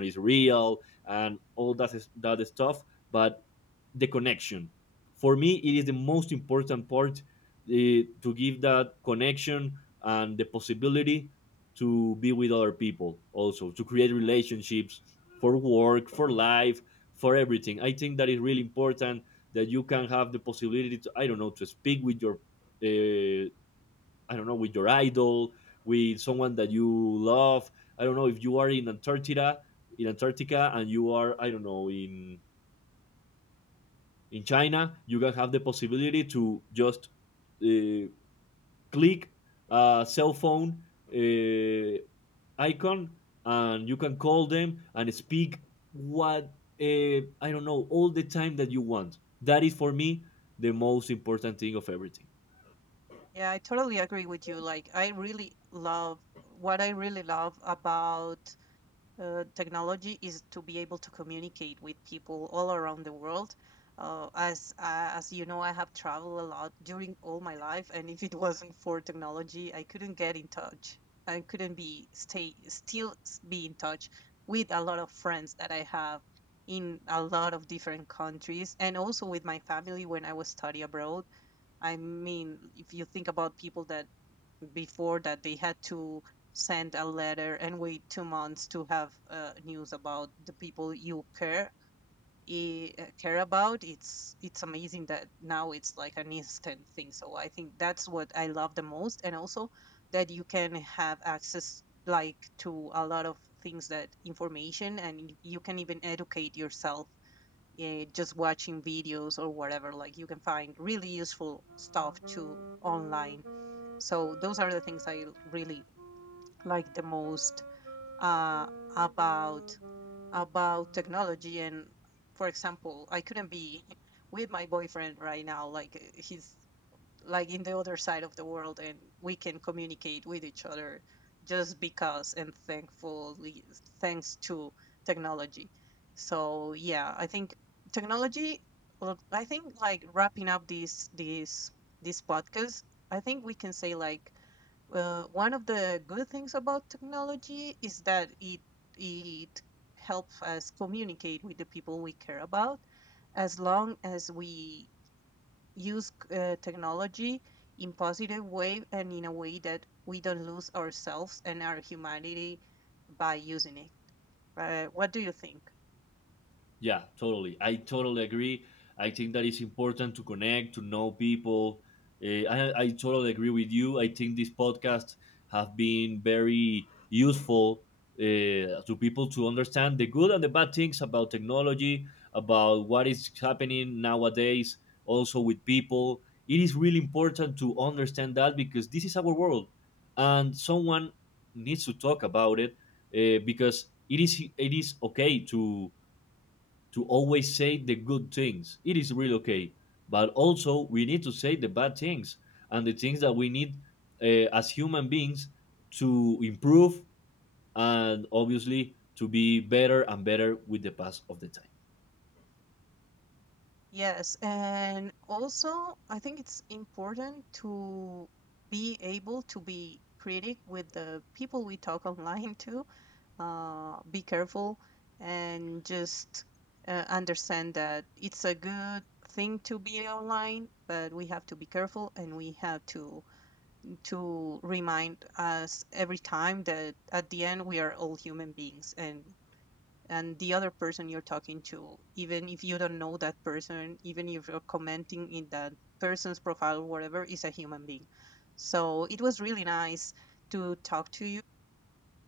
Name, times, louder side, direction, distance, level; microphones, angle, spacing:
voice 1, 0.0-2.8 3.1-3.4 3.9-4.7 5.2-7.2 7.7-11.3 11.8-15.0 15.3-16.8 17.2-19.2 19.5-22.4 22.8-23.5 24.3-25.5 25.9-27.7 28.0-29.6 30.0-32.4 34.3-37.0 37.6-38.1 38.9-39.3 39.7-40.8 41.1-42.1 42.6-43.1 43.4-45.6 45.9-46.5 46.8-49.2 49.4-50.2 50.6-52.1 53.1-53.2 166.8-168.6 169.0-171.8 172.2-175.1 175.5-176.8 177.1-177.8 178.2-184.8 185.1-186.2 186.5-189.7 190.2-191.1 191.6-192.7 193.1-195.9 196.9-199.7 200.1-202.4 202.7-203.8 204.2-205.5 205.9-207.0 207.8-211.4, left 3 dB, 30° left, 0.5 m, -28 dB
voice 2, 53.3-56.2 56.4-58.5 59.2-71.0 71.3-76.2 76.7-81.2 81.8-84.1 84.6-86.2 86.5-91.7 92.5-101.8 102.1-102.3 102.6-103.4 103.6-107.0 107.8-113.4 114.0-115.8 116.6-117.5 118.2-119.8 120.3-121.9 122.4-123.8 124.3-126.5 127.2-131.0 131.4-134.7 135.1-135.7 136.2-137.5 137.9-138.6 139.0-141.7 142.0-142.8 143.1-144.2 144.9-148.6 149.0-149.5 150.0-154.9 155.8-157.4 157.8-159.8 160.1-162.6 163.2-163.9 164.6-165.6 213.9-218.3 218.7-223.1 223.4-224.8 225.2-226.4 226.9-229.0 229.3-233.2 233.8-239.3 240.1-251.4, right 2 dB, 15° right, 1.5 m, -36 dB
sound 1, 111.6-121.7, right 3 dB, 90° right, 5.2 m, -46 dB
head